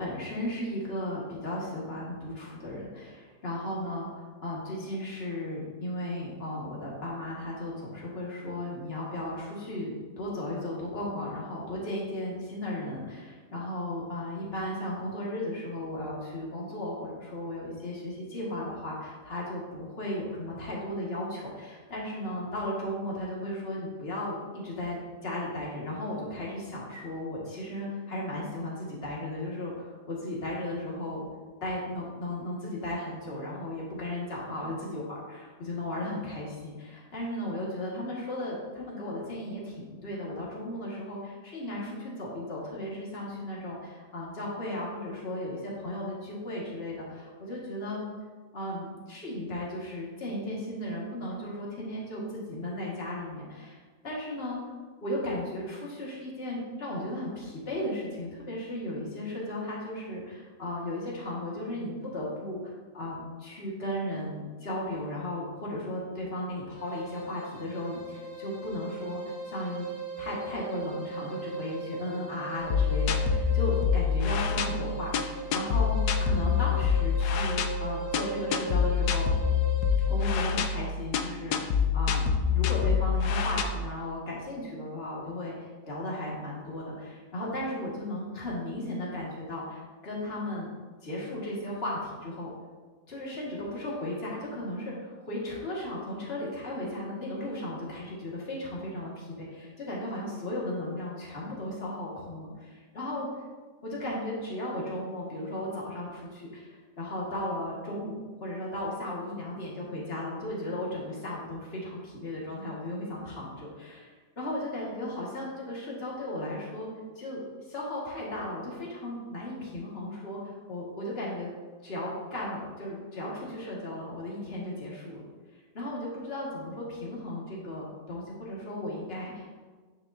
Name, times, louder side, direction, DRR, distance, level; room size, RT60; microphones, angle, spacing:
voice 1, 0.0-31.2 31.6-48.1 48.5-54.6 55.0-79.3 80.1-90.7 91.0-92.5 93.1-103.3 103.8-116.9 117.2-121.5 121.8-125.2 125.5-129.5, left 1 dB, 35° left, -5 dB, 2.0 m, -35 dB
sound 1, 66.7-80.4, right 4 dB, 30° right, 2.3 m, -39 dB
sound 2, 72.7-83.6, left 7 dB, 70° left, 1.1 m, -26 dB
9.4 x 6.4 x 2.7 m, 1.4 s
omnidirectional pair, 2.0 m